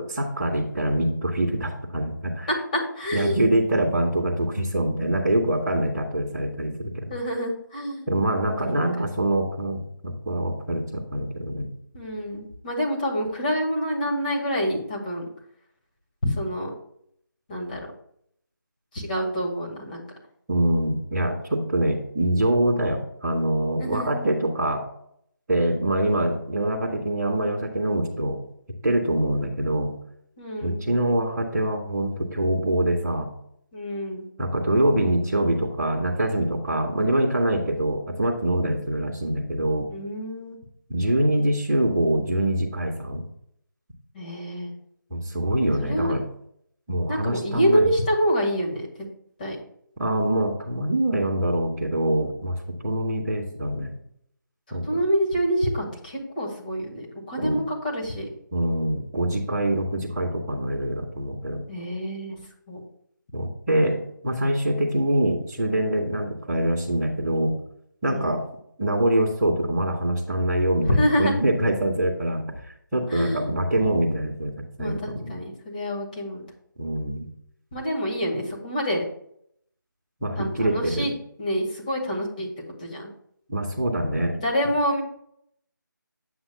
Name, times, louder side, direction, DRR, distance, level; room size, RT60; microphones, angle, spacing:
voice 1, 0.0-2.5 3.1-7.1 8.1-11.7 20.5-24.8 25.5-28.4 28.8-29.9 30.6-33.3 34.4-39.9 40.9-43.2 45.1-46.2 46.9-47.9 50.0-53.9 54.7-54.8 57.4-57.6 58.5-61.6 63.3-67.5 68.0-68.4 68.8-74.5 74.8-75.4 76.8-77.3 80.2-81.1 83.5-84.3, right 1 dB, 10° right, -11 dB, 1.3 m, -24 dB
voice 2, 2.9-3.5 7.1-8.1 8.4-8.7 9.0-9.1 11.9-15.2 16.2-16.7 17.5-17.9 18.9-20.0 23.8-24.2 30.4-30.8 33.7-34.3 39.9-40.6 44.1-44.7 45.8-46.2 47.1-48.9 49.4-49.6 54.8-58.3 61.7-62.4 62.7-62.8 68.0-68.4 70.8-71.3 73.1-73.4 74.8-76.5 77.7-79.0 80.4-81.1 81.4-82.5 82.8-83.1 84.4-85.0, equal, 25° left, -2 dB, 2.0 m, -27 dB
9.4 x 7.9 x 2.3 m, 0.70 s
figure-of-eight pair, 165°, 11 cm